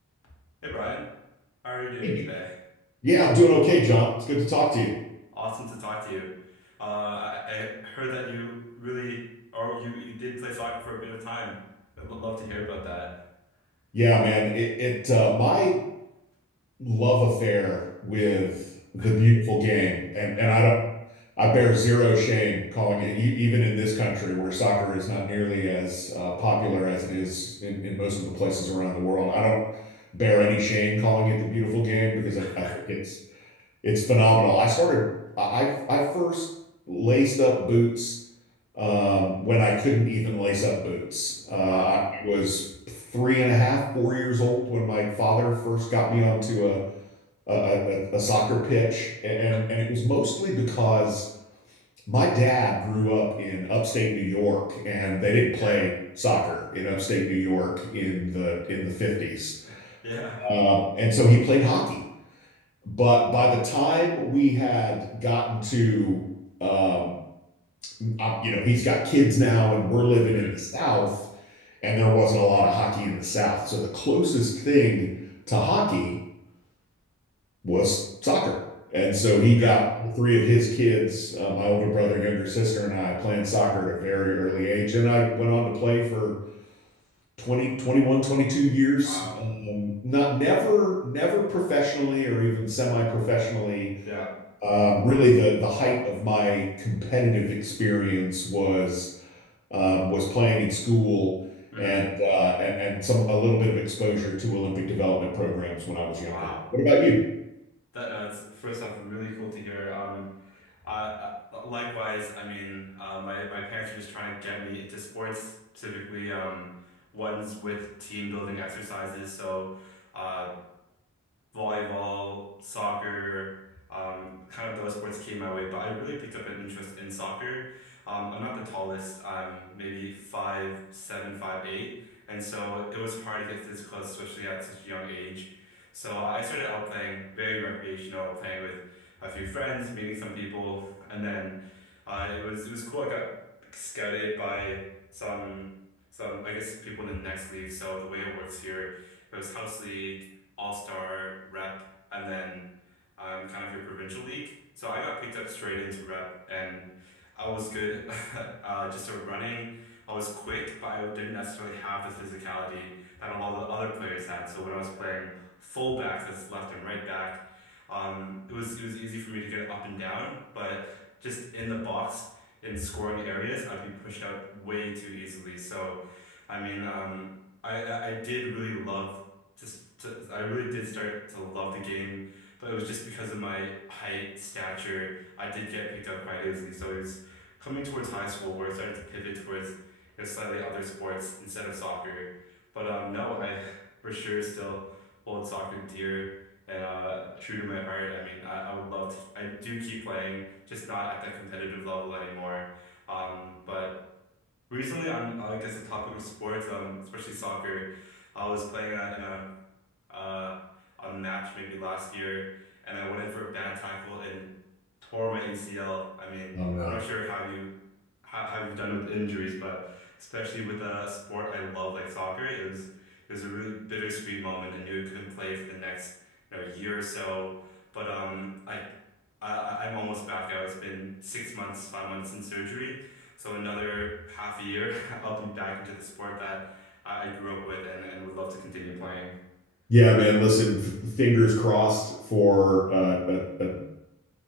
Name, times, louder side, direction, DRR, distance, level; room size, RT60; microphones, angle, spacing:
voice 1, 0.6-1.1 1.6-2.5 5.3-9.2 9.5-11.5 12.0-13.2 19.0-19.1 20.3-20.6 32.4-32.8 41.6-41.9 49.5-49.6 55.6-55.8 59.7-60.4 70.3-70.5 79.6-79.8 89.0-89.3 94.0-94.3 101.7-102.0 106.2-106.6 107.9-120.5 121.5-123.5 123.9-143.3 143.7-144.8 145.1-145.7 146.1-150.2 150.6-151.7 152.1-152.6 153.2-154.4 154.8-177.3 177.6-179.1 179.6-196.2 196.7-203.9 204.7-209.5 210.1-210.5 211.0-214.5 215.1-217.7 218.2-228.8 229.4-239.3, left 1 dB, 75° left, -3 dB, 0.9 m, -35 dB
voice 2, 3.0-4.9 13.9-15.8 16.8-18.6 18.9-20.7 21.4-29.6 30.1-32.7 33.0-33.1 33.8-35.0 35.4-36.4 36.9-38.1 38.7-42.7 43.1-46.8 47.5-51.2 52.1-55.9 56.2-60.0 60.4-62.0 62.8-66.2 66.6-67.2 68.0-71.1 71.8-75.1 75.5-76.1 77.6-78.6 78.9-86.3 87.4-93.9 94.6-99.1 99.7-101.3 101.8-107.2 216.5-216.9 239.9-243.8, equal, 35° left, -4 dB, 0.4 m, -23 dB
2.7 x 2.5 x 2.9 m, 0.86 s
head